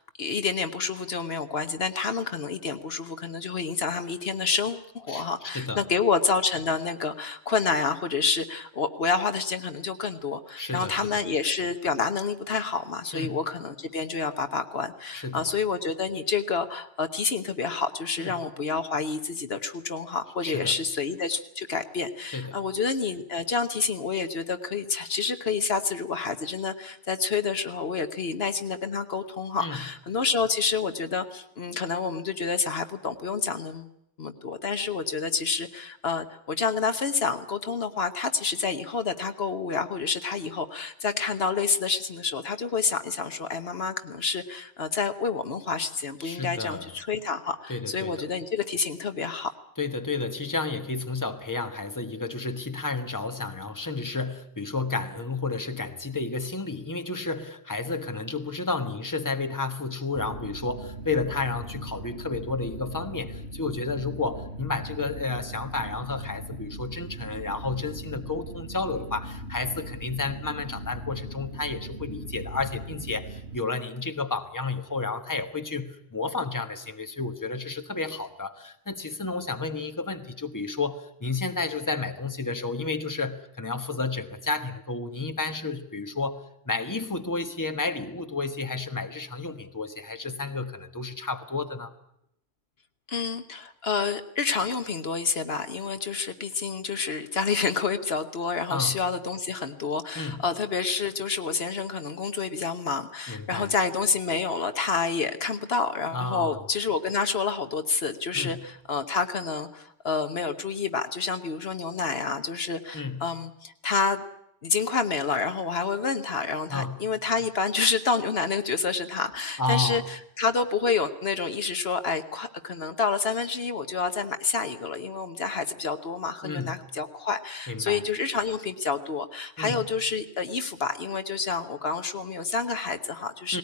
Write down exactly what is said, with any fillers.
一点点不舒服就没有关系，但他们可能一点不舒服，可能就会影响他们一天的生活哈。是的，那给我造成的那个困难呀，或者是我我要花的时间可能就更多。是的，然后他是的，们也是表达能力不太好嘛，所以我嗯，可能这边就要把把关。啊，是的，所以我觉得你这个，呃，提醒特别好，就是让我嗯，不要怀疑自己的初衷哈，或者是的，也是随意的去去改变。对的，啊，我觉得你，呃，这样提醒我也觉得可以其实可以下次如果孩子真的在催的时候，我也可以耐心的跟他沟通哈。嗯，很多时候其实我觉得，嗯，可能我们就觉得小孩不懂，不用讲那么多。但是我觉得其实，呃，我这样跟他分享沟通的话，他其实在以后的他购物呀，或者是他以后在看到类似的事情的时候，他就会想一想说，哎，妈妈可能是呃在为我们花时间，不应是该这样去的，催他哈。对的，所以我觉得对的。你这个提醒特别好。对的对的，其实这样也可以从小培养孩子一个就是替他人着想，然后甚至是比如说感恩或者是感激的一个心理。因为就是孩子可能就不知道您是在为他付出，然后比如说为了他然后去考虑特别多的一个方面。所以我觉得如果您把这个呃想法，然后和孩子比如说真诚，然后真心的沟通交流的话，孩子肯定在慢慢长大的过程中，他也是会理解的，而且并且有了您这个榜样以后，然后他也会去模仿这样的行为，所以我觉得这是特别好的。那其次呢，我想问您一个问题，就比如说您现在就在买东西的时候，因为就是可能要负责整个家庭的购物，您一般是比如说买衣服多一些，买礼物多一些，还是买日常用品多一些，还是三个可能都是差不多的呢？嗯，呃，日常用品多一些吧，因为就是毕竟就是家里人口也比较多，然后需要的嗯，东西很多，呃，特嗯，别是就是我先生可能工作也比较忙，然后明白。家里东西没有了，他也看不到。然后其哦，实我跟他说了好多次，就是嗯，呃，他可能呃没有注意吧，就像比如说牛奶啊，就是嗯，嗯，他已经快没了，然后我还会问他，然后他因为啊，他一般就是倒牛奶那个角色是他，但是哦，他都不会有那种意识说，哎，快可能到了三分之一我就要再买下一个了。因为我们家孩子比较多嘛，喝牛奶比嗯，较快，所以就明白。是日常用品比较多。还有就嗯。是，呃，衣服吧，因为就像我刚刚说，我们有三个孩子哈，就是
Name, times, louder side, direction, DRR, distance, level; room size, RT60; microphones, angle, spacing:
voice 1, 0.2-33.9 34.2-49.5 93.1-114.2 114.6-133.6, left 5 dB, 70° left, 10 dB, 1.3 m, -28 dB
voice 2, 5.5-5.8 10.6-11.3 13.1-13.4 15.1-15.4 18.2-18.3 20.4-20.7 22.3-22.6 29.6-29.8 46.2-46.9 47.7-48.3 49.8-91.9 98.7-99.0 100.1-100.4 103.3-103.7 106.1-106.6 108.3-108.6 112.9-113.3 116.7-117.0 119.6-120.0 126.4-126.8 127.7-128.0 129.6-129.8 133.5-133.6, left 3 dB, 20° left, 7 dB, 1.4 m, -31 dB
sound 1, 60.1-73.6, right 1 dB, 90° right, 3.2 m, -39 dB
19.5 x 18.0 x 9.6 m, 0.76 s
omnidirectional pair, 1.1 m